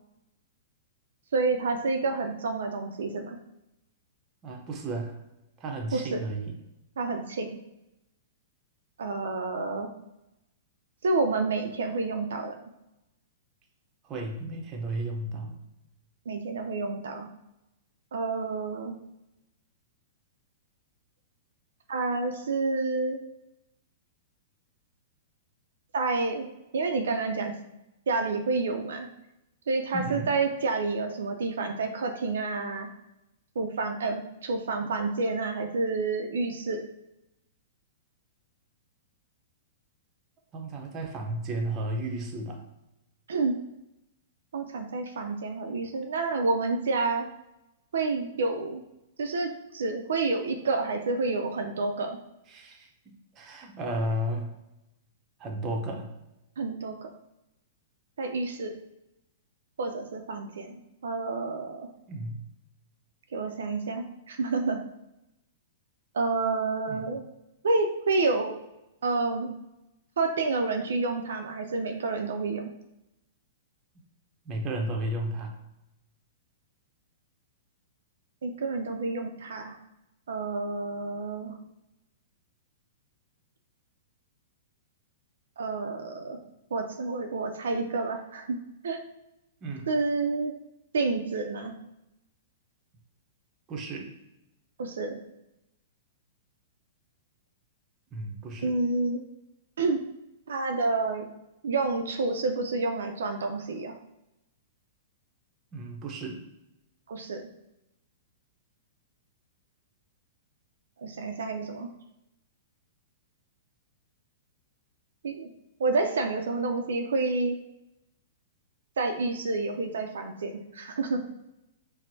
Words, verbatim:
所以它是一个很重的东西，是吗？啊，不是啊，它很不是，轻而已。它很轻。呃，是我们每天会用到的，会每天都会用到。每天都会用到。呃，它是在，因为你刚刚讲家里会有嘛，所以它是嗯，在家里有什么地方，在客厅啊、厨房，呃，厨房房间啊，还是浴室？通常在房间和浴室吧。通常在房间和浴室。那我们家会有，就是只会有一个，还是会有很多个？呃，很多个。很多个，在浴室或者是房间。呃，嗯给我想一下。呃，嗯，会会有呃特定的人去用它吗？还是每个人都会用？每个人都会用它。每个人都会用它。呃呃，我猜我我猜一个吧。嗯，是镜子吗？不是。不是。嗯，不是。嗯，它的用处是不是用来装东西的？嗯，不是。不是。我想一下还有什么？嗯我在想有什么东西会在浴室，也会在房间。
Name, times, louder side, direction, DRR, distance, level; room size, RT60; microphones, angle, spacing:
voice 1, 1.3-3.4 5.9-6.2 7.0-7.5 9.0-9.9 11.0-12.5 16.3-17.3 18.1-19.0 21.9-23.2 25.9-26.5 26.7-27.5 28.1-29.1 29.7-32.9 33.6-36.9 43.3-43.5 44.5-47.3 47.9-48.8 49.2-52.2 56.6-57.1 58.2-58.7 59.8-61.9 63.3-64.8 66.1-67.2 67.6-68.5 69.0-69.5 70.2-72.6 78.4-79.8 80.3-81.6 85.6-86.4 86.7-89.0 89.9-90.5 90.9-91.7 94.8-95.2 98.6-99.2 99.8-100.0 100.5-101.3 101.6-104.0 107.1-107.4 111.0-111.9 115.2-115.5 115.8-117.6 119.0-121.2, right 3 dB, 80° right, 4 dB, 0.4 m, -29 dB
voice 2, 4.4-5.2 5.6-6.5 14.1-15.6 29.9-30.3 40.5-42.6 52.5-54.5 55.4-56.1 62.1-62.4 66.9-67.1 74.5-75.6 89.6-89.9 93.7-94.1 98.1-98.7 105.7-106.4, right 1 dB, 30° right, 2 dB, 0.7 m, -33 dB
4.3 x 2.0 x 2.7 m, 0.90 s
hypercardioid pair, 130°, 0 cm